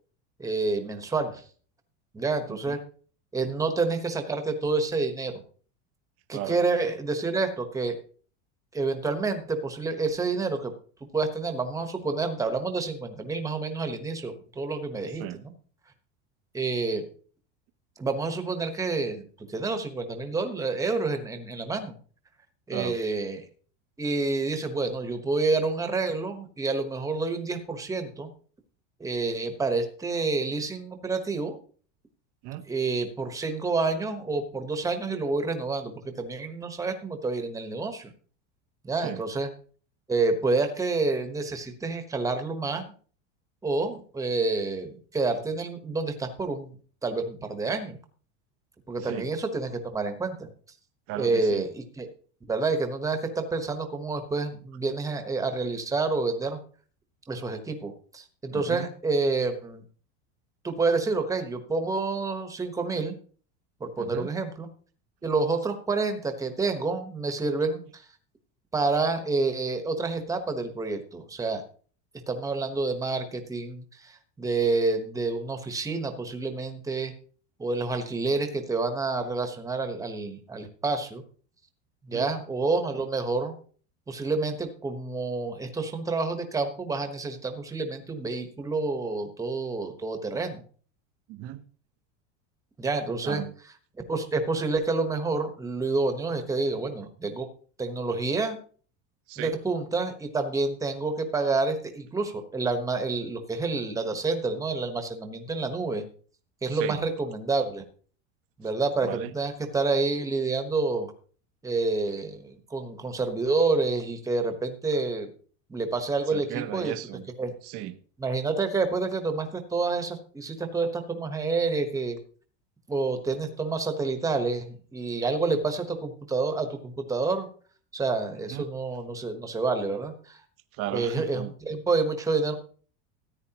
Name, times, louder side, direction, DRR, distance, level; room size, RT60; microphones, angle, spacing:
voice 1, 0.4-1.4 2.1-2.8 3.3-5.4 6.3-7.9 8.7-10.7 11.1-15.5 16.5-17.0 18.0-21.9 22.7-23.4 24.0-28.3 29.0-31.6 32.7-38.1 38.8-39.5 40.1-42.9 43.6-46.7 47.0-48.0 48.9-50.5 51.1-52.1 52.5-56.6 57.3-59.8 60.6-63.2 63.8-64.7 65.2-68.0 68.7-71.6 72.3-77.1 77.6-81.2 82.0-83.5 84.1-90.6 92.8-93.8 94.1-97.5 97.8-98.6 99.4-106.0 106.6-107.8 108.6-111.1 111.6-115.3 115.7-117.0 117.4-117.5 118.2-122.2 122.9-127.5 127.9-130.4 130.9-132.5, right 3 dB, 10° right, 6 dB, 1.1 m, -28 dB
voice 2, 2.5-2.8 6.3-6.6 15.1-15.4 22.7-23.0 32.4-32.6 39.0-39.2 49.0-49.3 51.1-51.6 58.5-58.9 64.0-64.3 65.2-65.3 82.1-82.3 91.3-91.6 93.2-93.5 99.3-99.5 106.7-107.0 109.0-109.3 116.3-117.3 117.6-118.0 128.3-128.7 130.7-131.5, right 13 dB, 40° right, 10 dB, 0.7 m, -36 dB
14.0 x 9.5 x 2.9 m, 0.43 s
supercardioid pair, 155°, 35 cm